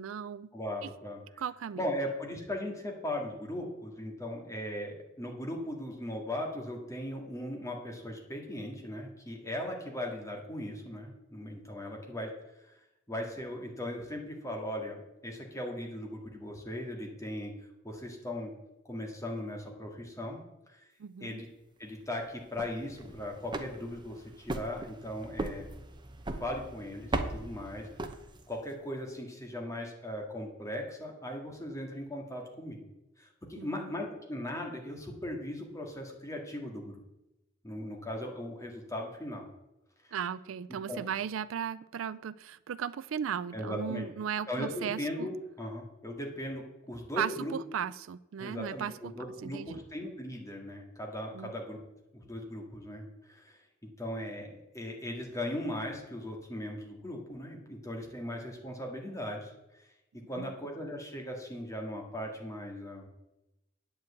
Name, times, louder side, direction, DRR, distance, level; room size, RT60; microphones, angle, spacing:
voice 1, 0.0-0.5 0.8-0.9 1.4-1.8 21.0-21.4 33.6-33.9 40.1-45.3 47.2-49.2 49.4-49.8 51.3-51.5 60.4-60.5, right 8 dB, 85° right, 16 dB, 0.4 m, -36 dB
voice 2, 0.5-1.4 1.7-12.3 12.6-12.8 13.1-17.5 17.8-18.5 18.9-20.4 20.7-20.8 21.2-21.5 21.8-25.6 26.3-27.9 28.5-32.8 33.2-37.0 37.6-39.5 40.0-40.1 40.9-41.1 43.5-44.0 44.5-47.6 48.4-51.8 52.1-59.5 60.3-63.1, left 1 dB, 15° left, 1 dB, 1.9 m, -38 dB
sound 1, 22.4-28.7, right 2 dB, 25° right, 0.8 m, -39 dB
9.2 x 5.4 x 8.1 m, 0.95 s
head